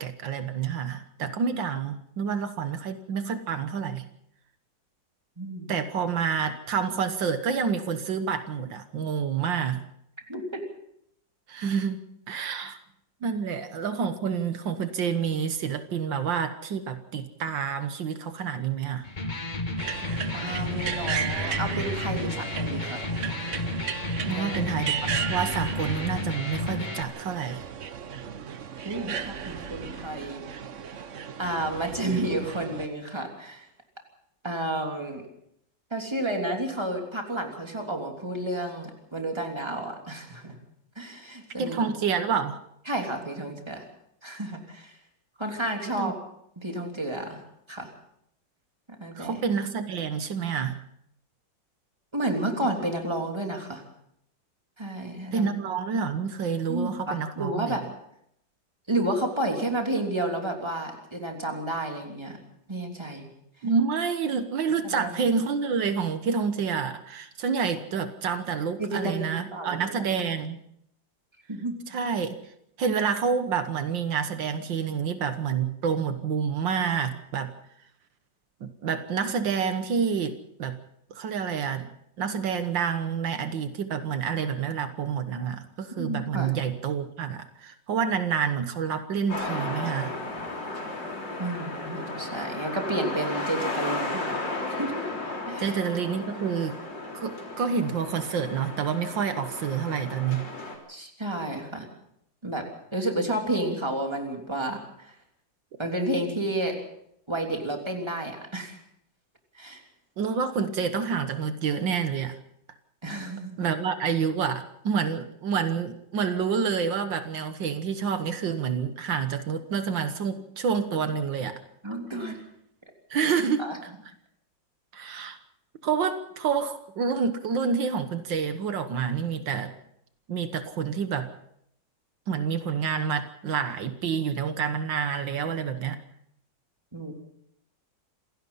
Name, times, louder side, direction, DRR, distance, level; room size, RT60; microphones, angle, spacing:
voice 1, 0.0-4.1 5.7-9.8 11.5-12.0 12.3-12.8 13.2-19.1 24.3-27.6 41.6-42.6 45.9-46.1 49.2-50.8 55.3-57.7 63.6-70.6 71.9-72.4 72.8-77.5 78.6-80.8 81.1-81.9 82.2-90.2 95.6-96.8 97.1-100.5 110.2-112.4 113.6-121.6 123.1-123.7 124.9-125.4 125.8-129.7 130.3-131.3 132.3-136.0, right 6 dB, 80° right, 9 dB, 1.9 m, -28 dB
voice 2, 5.4-5.8 10.3-10.6 13.5-13.6 20.3-23.0 24.3-24.6 25.0-25.2 28.8-30.4 30.9-31.0 31.4-33.7 34.4-35.2 35.9-40.5 40.9-41.9 42.9-43.8 44.2-45.0 45.4-46.1 46.6-47.4 47.7-47.9 48.9-49.4 52.1-53.8 54.8-55.5 56.7-57.9 58.9-62.4 62.7-63.3 64.8-65.3 68.8-70.0 71.5-71.8 86.0-86.5 91.4-94.4 94.7-95.0 95.5-95.8 100.9-101.9 102.4-102.7 102.9-105.1 105.8-106.8 107.3-108.8 109.5-109.8 113.0-113.7 121.8-122.4 123.2-123.3 123.6-123.8 136.9-137.1, right 1 dB, 15° right, 2 dB, 3.3 m, -31 dB
Electric guitar, 19.0-27.0, left 2 dB, 25° left, 1.5 m, -32 dB
sound 1, 19.8-32.9, right 7 dB, 50° right, 1.1 m, -35 dB
sound 2, 89.3-100.8, left 2 dB, 75° left, 4.6 m, -34 dB
27.0 x 17.0 x 5.6 m, 0.73 s
omnidirectional pair, 2.0 m